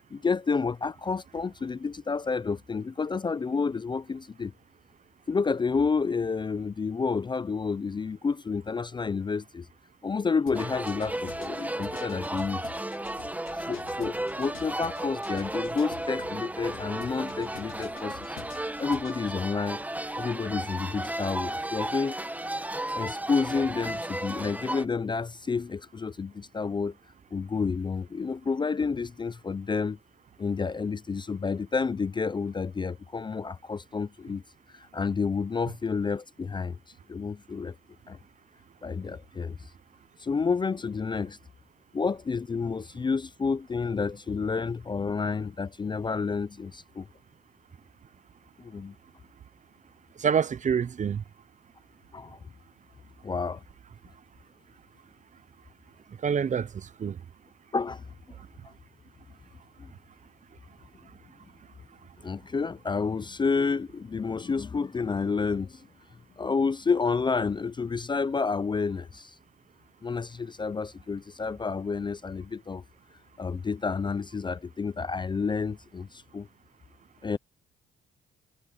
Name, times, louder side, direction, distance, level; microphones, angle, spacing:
voice 1, 0.1-4.5 5.3-9.7 10.0-12.7 13.7-18.4 18.8-19.9 20.2-22.2 23.0-26.9 27.3-30.0 30.4-34.4 34.7-36.8 37.1-37.8 38.1-38.2 38.8-39.6 40.2-41.4 41.9-47.1 48.6-48.9 52.1-52.4 53.2-53.6 57.7-58.0 59.8-59.9 62.2-65.9 66.4-69.4 70.0-72.8 73.4-76.5 77.2-77.4, left 5 dB, 25° left, 0.4 m, -30 dB
sound 1, 10.5-16.4 16.7-19.2, left 13 dB, 85° left, 3.5 m, -48 dB
sound 2, 10.5-24.9, right 1 dB, 10° right, 1.7 m, -34 dB
voice 2, 50.2-51.2 56.2-57.2, right 7 dB, 40° right, 0.7 m, -27 dB
cardioid pair, 90°, 20 cm